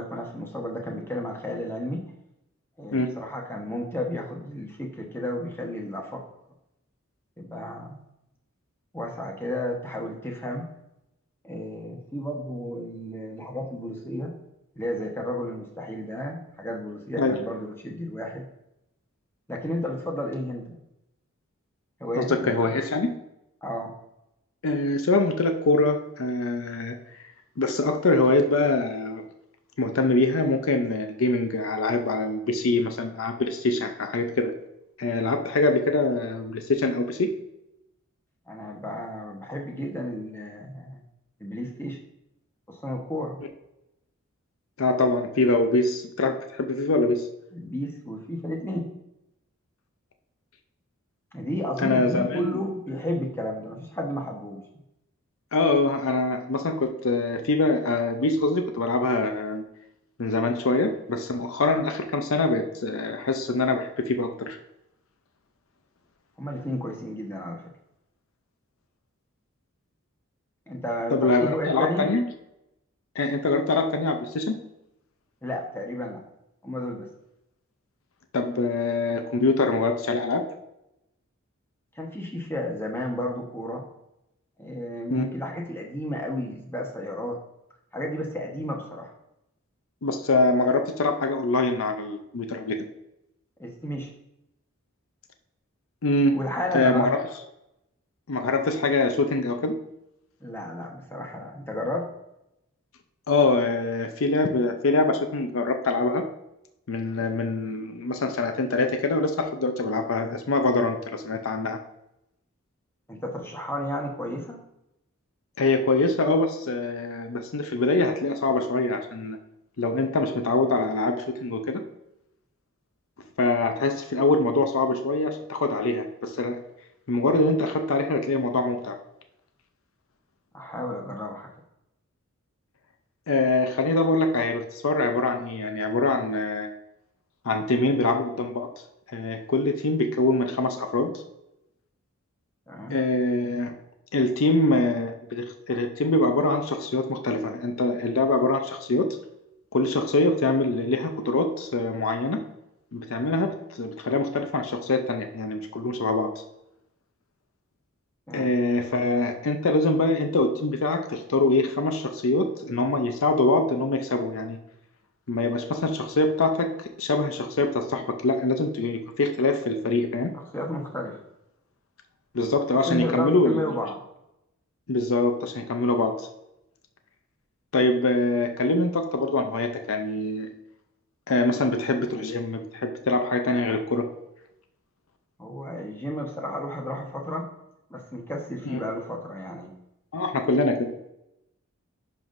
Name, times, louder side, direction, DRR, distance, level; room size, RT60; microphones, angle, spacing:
voice 1, 0.0-2.0 2.8-6.2 7.4-8.0 8.9-10.7 11.4-14.3 14.8-18.5 19.5-20.8 22.0-22.8 23.6-23.9 38.5-41.0 41.4-42.0 42.7-43.4 47.5-48.9 51.3-54.6 66.4-67.6 70.7-72.1 75.4-76.2 76.6-77.1 82.0-83.8 84.6-87.4 87.9-89.1 93.6-94.1 96.3-97.1 100.4-102.1 113.1-114.6 130.5-131.5 142.7-142.9 158.3-158.5 170.5-171.2 172.8-174.0 185.4-187.5 187.9-189.7, left 1 dB, 10° left, 0 dB, 1.2 m, -32 dB
voice 2, 22.2-23.1 24.6-27.0 27.6-29.2 29.8-34.5 35.0-37.3 44.8-47.2 51.8-52.6 55.5-59.6 60.2-64.6 71.1-72.2 73.2-74.6 78.3-80.4 85.1-85.3 90.0-92.8 96.0-96.4 96.7-97.2 98.3-99.7 103.3-106.2 106.9-111.8 115.6-119.4 119.8-121.8 123.4-126.6 127.1-129.0 133.3-136.7 137.4-138.7 139.1-141.1 142.9-143.7 144.1-149.1 149.7-152.4 152.9-156.3 158.3-164.6 165.3-166.7 167.0-170.3 172.3-173.7 174.9-176.1 177.7-180.5 181.3-184.0 188.7-188.8 190.1-190.9, left 2 dB, 80° left, 7 dB, 0.6 m, -24 dB
11.0 x 5.6 x 2.6 m, 0.85 s
head